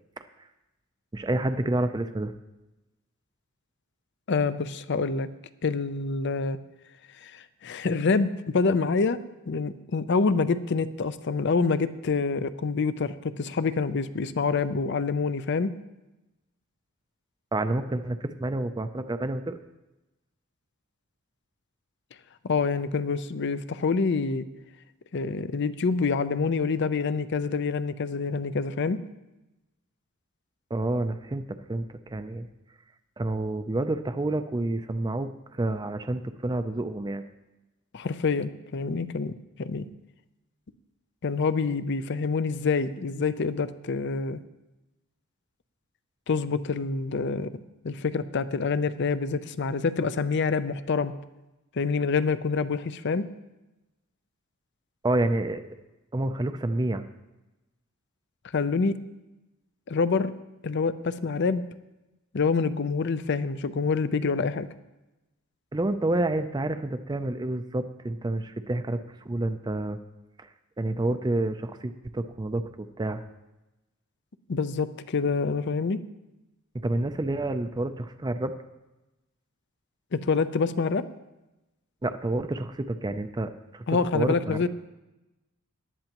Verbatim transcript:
مش اي حد كده يعرف الاسم ده. آه بص هقول لك ال... الراب بدأ معايا من من أول ما جبت نت أصلا، من أول ما جبت آه، كمبيوتر. كنت أصحابي كانوا بيس- بيسمعوا راب وعلموني، فاهم؟ يعني ممكن انك تسمع يعني وببعت لك اغاني وكده. اه يعني كانوا بيس- بيفتحوا لي آه، اليوتيوب ويعلموني، يقولي ده بيغني كذا، ده بيغني كذا، ده بيغني كذا، فاهم؟ اه انا فهمتك فهمتك يعني. كانوا بيقعدوا يفتحوا لك ويسمعوك علشان تقتنع بذوقهم يعني. حرفيا فاهمني، كان يعني كان هو بي بيفهموني ازاي ازاي تقدر ت- تظبط ال- الفكرة بتاعت الأغاني الراب، ازاي تسمع، ازاي تبقى سميها راب محترم، فاهمني؟ من غير ما يكون راب وحش، فاهم؟ اه يعني هم خلوك سميع. خلوني رابر، اللي هو بسمع راب، اللي هو من الجمهور الفاهم، مش الجمهور اللي بيجري ولا أي حاجة. لو انت واعي، انت عارف انت بتعمل ايه بالظبط، انت مش بيضحك عليك بسهولة، انت يعني طورت شخصيتك ونضجت وبتاع. بالظبط كده، أنا فاهمني. انت من الناس اللي هي اللي طورت شخصيتها على الراب. اتولدت بسمع الراب. لا طورت شخصيتك يعني، انت اه شخصيتك خلي اتطورت بالك، مع. نفضل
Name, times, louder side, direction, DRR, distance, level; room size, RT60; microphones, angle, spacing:
voice 1, 1.1-2.3 17.5-19.6 30.7-32.5 33.2-37.2 55.0-55.6 56.1-57.0 65.7-70.0 70.4-70.5 70.8-73.2 76.8-78.5 82.0-83.8 84.1-84.7, right 2 dB, 20° right, 8 dB, 0.4 m, -29 dB
voice 2, 4.3-5.3 5.6-6.6 7.2-9.2 9.5-15.7 22.4-24.5 25.1-29.0 37.9-39.3 39.6-39.9 41.2-44.4 46.3-47.5 47.8-51.1 51.8-53.3 58.5-59.0 59.9-60.3 60.6-61.6 62.3-64.7 74.5-76.0 80.1-81.1 83.9-84.7, left 4 dB, 55° left, 14 dB, 0.5 m, -26 dB
18.5 x 11.5 x 3.0 m, 1.0 s
head